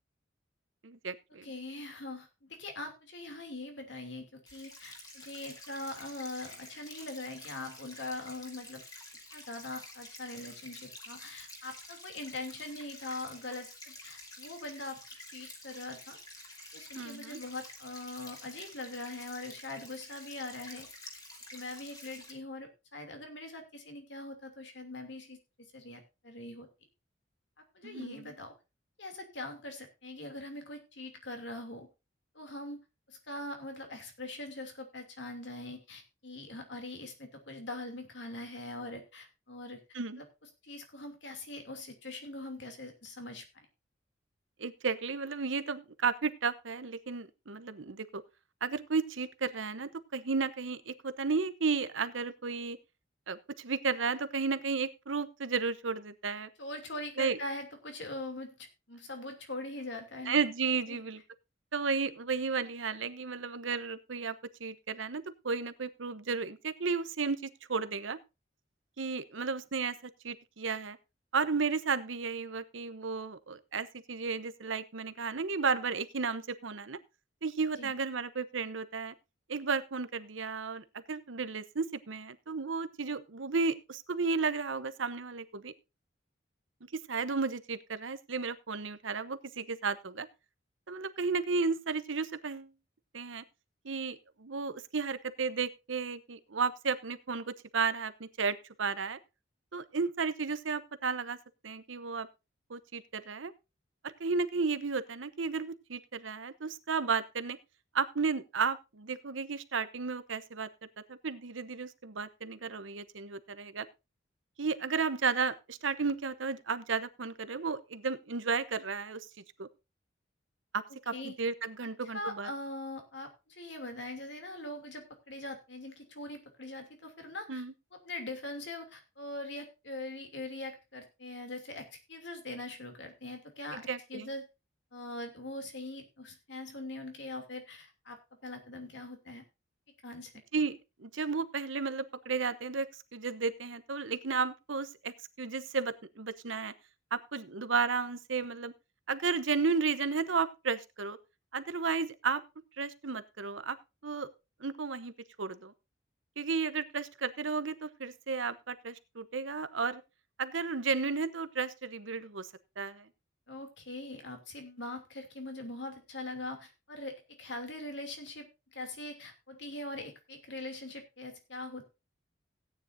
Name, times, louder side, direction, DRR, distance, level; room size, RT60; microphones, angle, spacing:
voice 1, 0.8-1.5 17.0-17.4 27.8-28.2 39.9-40.2 44.6-48.2 48.6-52.8 53.3-56.5 57.2-57.4 60.2-61.2 61.7-68.2 69.0-70.0 70.2-71.0 71.3-77.0 77.4-79.1 79.5-85.7 87.1-90.3 90.9-92.7 93.1-93.4 93.8-99.2 99.7-101.4 101.6-102.3 102.7-103.5 104.0-107.6 107.9-110.7 111.1-113.9 114.6-119.2 119.6-119.7 120.7-122.5 127.5-127.7 133.7-134.3 140.5-142.9 143.1-146.7 147.1-148.7 149.1-151.2 151.5-152.4 152.8-153.8 154.0-154.3 154.6-155.1 155.4-155.7 156.4-160.0 160.4-162.5 162.8-163.1, right 5 dB, 90° right, 13 dB, 0.9 m, -33 dB
voice 2, 1.4-8.8 9.3-15.0 15.3-16.2 16.7-20.9 21.5-25.4 25.7-26.7 27.7-28.5 29.0-31.9 32.3-32.8 33.1-39.8 40.2-40.3 40.6-43.4 56.6-60.4 60.9-61.0 77.8-77.9 121.1-121.4 121.8-127.6 127.9-134.5 134.9-139.4 140.0-140.3 163.5-168.5 168.7-171.8, left 2 dB, 70° left, 5 dB, 2.9 m, -42 dB
sound 1, 4.5-22.3, left 1 dB, 20° left, 2.7 m, -50 dB
16.5 x 9.7 x 2.7 m, 0.26 s
head